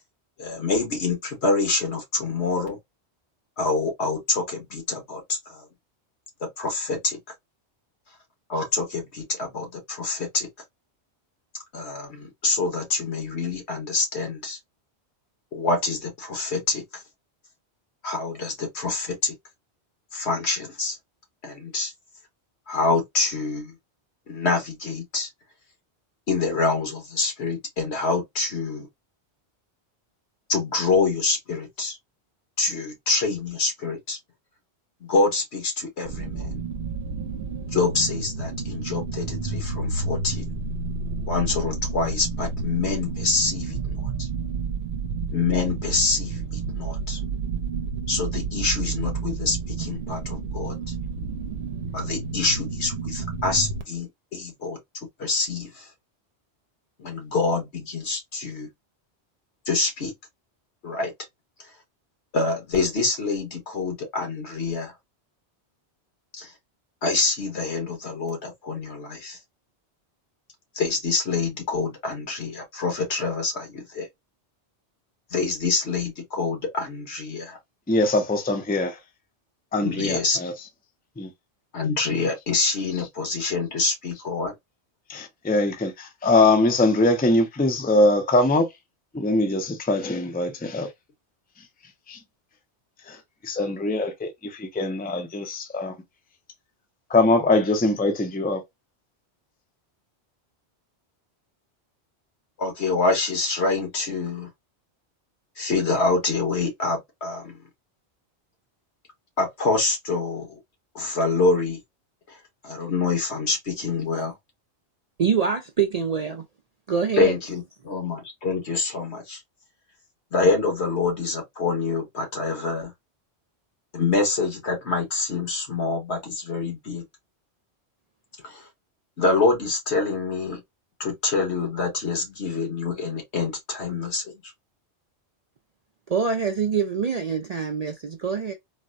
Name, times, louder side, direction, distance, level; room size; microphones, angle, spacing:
voice 1, 0.4-2.8 3.6-5.2 5.5-5.6 6.4-7.2 8.5-10.5 11.7-14.6 15.5-16.8 18.0-19.3 20.1-21.0 21.4-21.9 22.7-23.7 24.3-25.3 26.3-28.9 30.5-32.0 32.6-34.2 35.1-36.6 37.7-40.5 41.3-44.3 45.3-47.2 48.1-50.8 51.9-54.8 55.2-55.8 57.0-58.7 59.7-60.1 60.8-61.1 62.3-64.9 66.4-66.5 67.0-69.4 70.8-74.1 75.3-77.6 79.8-80.4 81.7-84.5 102.6-104.5 105.6-107.5 109.4-110.6 111.0-111.8 112.6-114.3 117.2-119.4 120.3-122.9 123.9-127.0 128.4-128.6 129.2-130.6 131.0-134.2, left 3 dB, 75° left, 1.6 m, -26 dB
sound 1, 36.1-53.8, right 4 dB, 75° right, 0.9 m, -30 dB
voice 2, 77.9-79.0 79.7-80.5 81.2-81.3 85.1-88.7 89.1-90.9 92.1-92.2 93.1-93.2 93.4-95.9 97.1-98.6, left 2 dB, 10° left, 0.5 m, -22 dB
voice 3, 115.2-116.4 116.9-117.4 136.1-138.5, right 6 dB, 50° right, 0.5 m, -25 dB
4.0 x 2.1 x 2.5 m
omnidirectional pair, 1.1 m